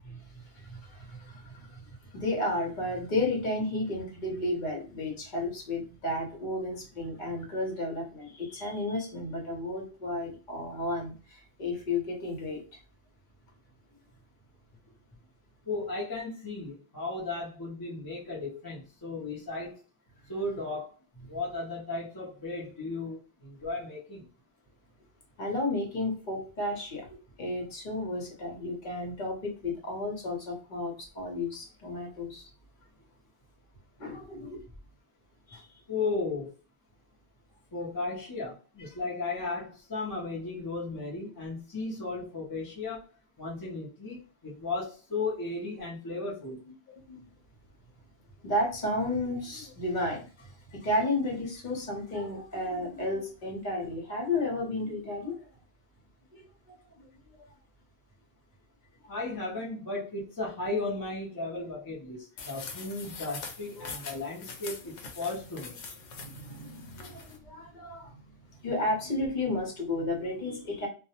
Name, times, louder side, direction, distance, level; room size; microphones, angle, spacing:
voice 1, 0.5-1.8 2.1-12.6 25.4-32.5 34.0-34.6 35.5-35.7 46.9-47.3 48.4-55.4 56.7-57.1 63.8-64.2 66.1-68.2 68.6-70.9, left 2 dB, 45° left, 0.9 m, -33 dB
voice 2, 15.7-19.8 20.3-20.9 21.3-24.3 35.9-36.5 37.7-43.0 43.4-46.6 59.1-65.8, left 3 dB, 25° left, 0.5 m, -35 dB
sound 1, 62.4-67.4, left 5 dB, 75° left, 0.8 m, -43 dB
2.3 x 2.1 x 2.8 m
omnidirectional pair, 1.2 m